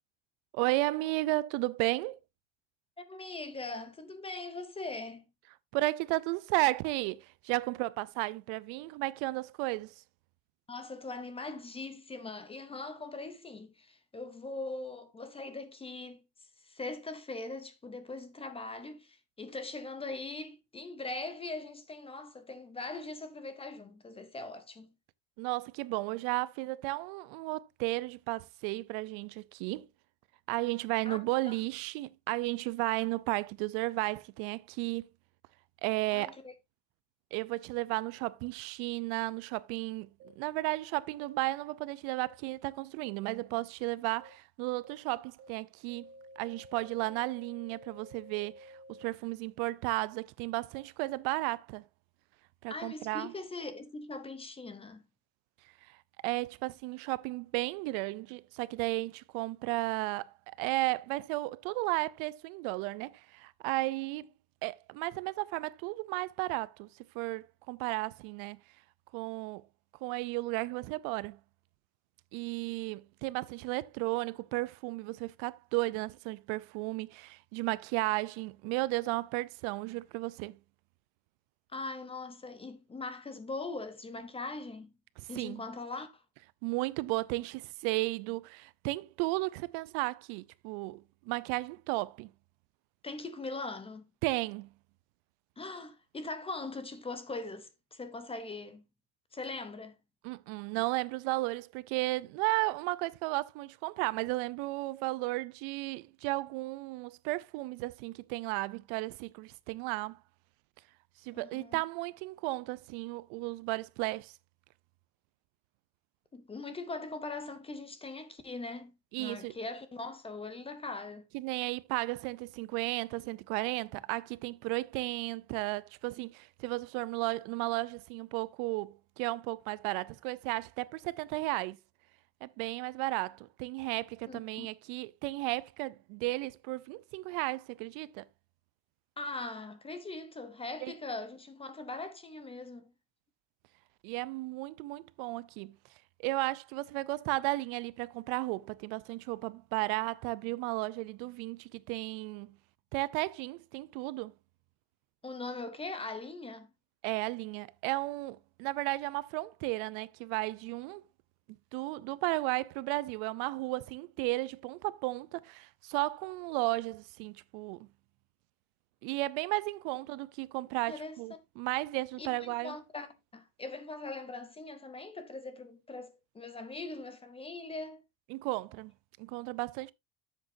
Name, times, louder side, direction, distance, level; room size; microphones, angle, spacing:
voice 1, 0.5-2.2 5.7-9.9 25.4-29.9 30.5-35.1 35.8-36.4 37.3-40.1 40.4-46.1 46.4-51.8 52.6-53.3 55.9-56.0 56.2-64.3 64.6-66.9 67.1-68.6 69.1-69.6 70.0-71.4 72.3-80.6 85.2-85.6 86.6-92.3 94.2-94.7 100.2-110.2 111.2-114.3 119.1-119.5 121.3-131.8 132.4-138.2 140.8-140.9 144.0-145.7 146.2-152.5 152.9-154.3 157.0-161.0 161.7-167.9 169.0-172.8 178.3-178.9 179.2-179.9, right 21 dB, 80° right, 0.7 m, -34 dB
voice 2, 3.0-5.2 10.7-16.2 16.6-24.9 31.1-31.5 36.1-36.5 52.7-55.0 81.7-84.9 85.3-86.2 93.0-94.1 95.6-98.8 99.3-100.0 111.3-111.8 116.3-121.3 134.3-134.7 139.2-142.9 155.2-156.7 170.9-171.2 172.2-173.1 173.3-178.0, left 3 dB, 10° left, 0.6 m, -41 dB
sound 1, 40.2-40.3 41.2-41.3 42.2-42.3 43.2-43.3 44.2-44.3 44.8-44.9 45.4-45.5 45.9-49.0, right 1 dB, 45° right, 1.8 m, -52 dB
10.5 x 7.6 x 2.6 m
cardioid pair, 180°, 48 cm